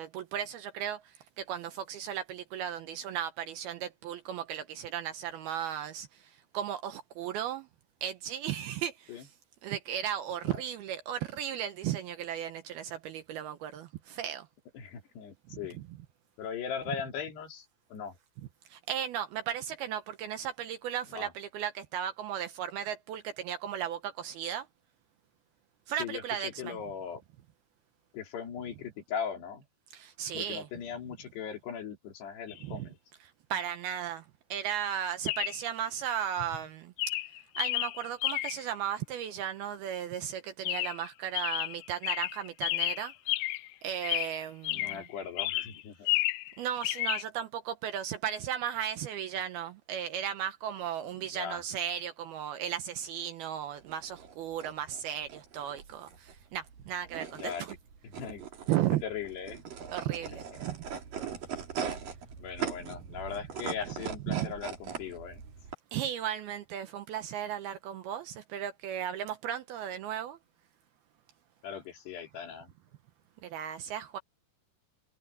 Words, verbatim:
Deadpool. Por eso yo creo que cuando Fox hizo la película donde hizo una aparición Deadpool, como que lo quisieron hacer más como oscuro, edgy. Sí. De que era horrible, horrible el diseño que le habían hecho en esa película, me acuerdo. Feo. Sí. ¿Pero ahí era Ryan Reynolds o no? Eh, no, me parece que no, porque en esa película fue no. la película que estaba como deforme Deadpool, que tenía como la boca cosida. Fue una sí, película de X-Men. Que, lo... que fue muy criticado, ¿no? Sí. Porque no tenía mucho que ver con el personaje de los cómics. Para nada. Era, se parecía más a... Ay, no me acuerdo cómo es que se llamaba este villano de D C que tenía la máscara mitad naranja, mitad negra. Eh... No me acuerdo. No, sí, no, yo tampoco, pero se parecía más a ese villano. Eh, era más como un villano ya. serio, como el asesino, más oscuro, más serio, estoico. No, nada que ver con Deadpool. Terrible, ¿eh? Horrible. Bueno, bueno, la verdad es que ha sido un placer hablar contigo, ¿eh? Igualmente, fue un placer hablar con vos. Espero que hablemos pronto de nuevo. Claro que sí, Aitana. Gracias, Juan.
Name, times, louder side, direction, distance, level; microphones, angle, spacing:
voice 1, 0.0-7.7 8.0-9.3 9.6-14.5 15.5-15.6 18.7-24.7 25.9-26.8 29.9-30.7 32.6-32.9 33.5-36.9 37.6-43.1 43.8-45.0 46.6-57.8 58.7-59.0 59.9-60.9 64.3-64.5 65.9-70.4 73.4-74.2, right 10 dB, 75° right, 2.5 m, -35 dB
voice 2, 14.7-15.8 16.4-18.2 21.1-21.3 26.0-27.2 28.1-29.6 30.3-33.0 44.7-46.1 51.1-51.6 57.3-57.6 58.0-58.5 58.9-59.6 60.3-60.4 62.4-65.4 71.6-72.7, left 7 dB, 65° left, 5.1 m, -39 dB
Chirp tweet, 32.5-32.6 35.3-35.7 36.4-36.6 37.0-38.7 40.6-41.1 41.3-43.7 44.0-45.1 45.4-46.5 46.8-47.2, left 18 dB, 90° left, 3.0 m, -32 dB
sound 1, 53.8-65.7, right 7 dB, 50° right, 4.6 m, -40 dB
omnidirectional pair, 5.2 m